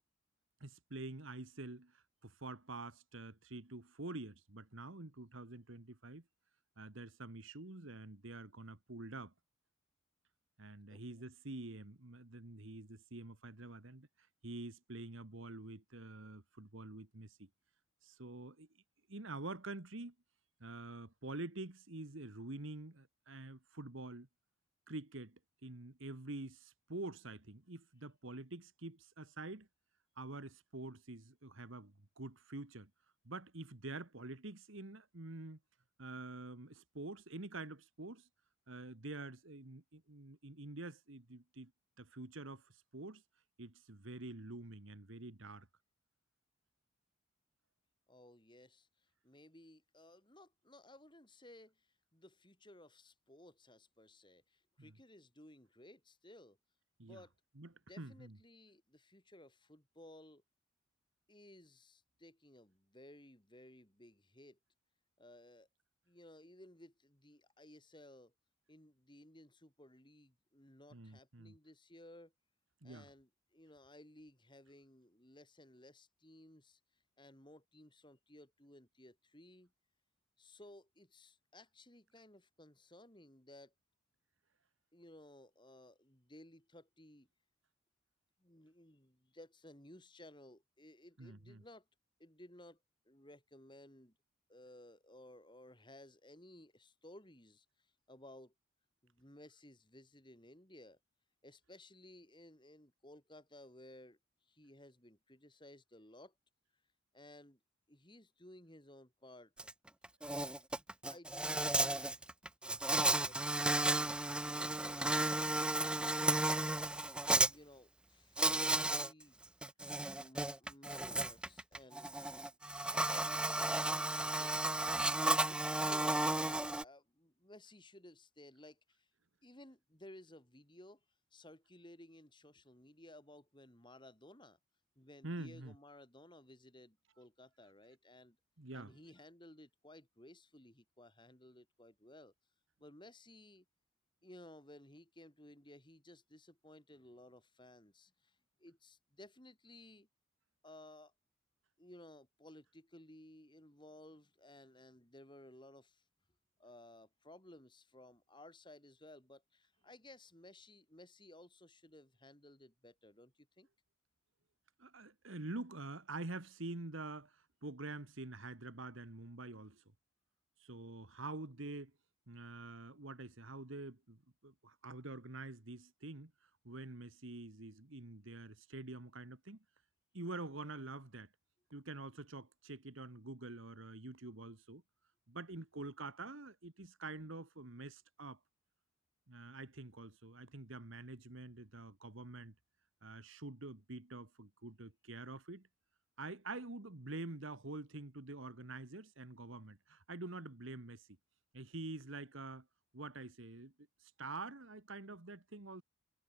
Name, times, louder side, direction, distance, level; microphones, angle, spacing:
voice 1, 0.6-6.2 6.8-9.3 10.6-14.1 14.4-17.5 18.0-18.7 19.1-20.1 20.6-24.3 24.9-29.7 30.2-32.9 33.3-35.6 36.0-38.3 38.7-41.7 42.0-43.2 43.6-45.7 54.8-54.9 57.0-57.2 57.6-58.4 70.9-71.5 72.8-73.1 91.2-91.6 135.2-135.7 138.6-139.0 164.8-169.8 170.6-171.9 172.3-176.3 176.6-179.6 180.1-181.3 181.7-184.8 185.3-188.4 189.3-192.5 193.0-195.7 196.2-201.1 201.5-202.7 202.9-203.7 204.0-205.8, right 2 dB, 70° right, 1.7 m, -47 dB
voice 2, 10.9-11.3 48.1-48.9 49.2-56.6 57.0-57.3 57.9-60.4 61.3-64.6 65.2-65.7 66.1-68.3 68.7-72.3 72.8-76.8 77.2-79.7 80.4-83.7 84.9-87.3 88.4-91.9 92.2-92.8 93.1-94.2 94.5-97.7 98.1-98.5 99.0-101.0 101.4-104.2 104.4-106.3 107.1-107.6 107.9-109.5 110.2-110.6 111.0-112.1 112.8-115.4 116.0-116.5 117.4-119.4 120.1-122.1 122.7-129.1 129.4-131.0 131.3-134.6 135.0-138.4 138.7-142.3 142.8-143.6 144.2-150.1 150.6-151.1 151.8-156.0 156.6-163.7, left 1 dB, 20° left, 4.2 m, -58 dB
Insect, 109.6-109.7 110.0-117.5 118.4-119.1 119.4-126.8, right 2 dB, 5° right, 0.3 m, -34 dB
head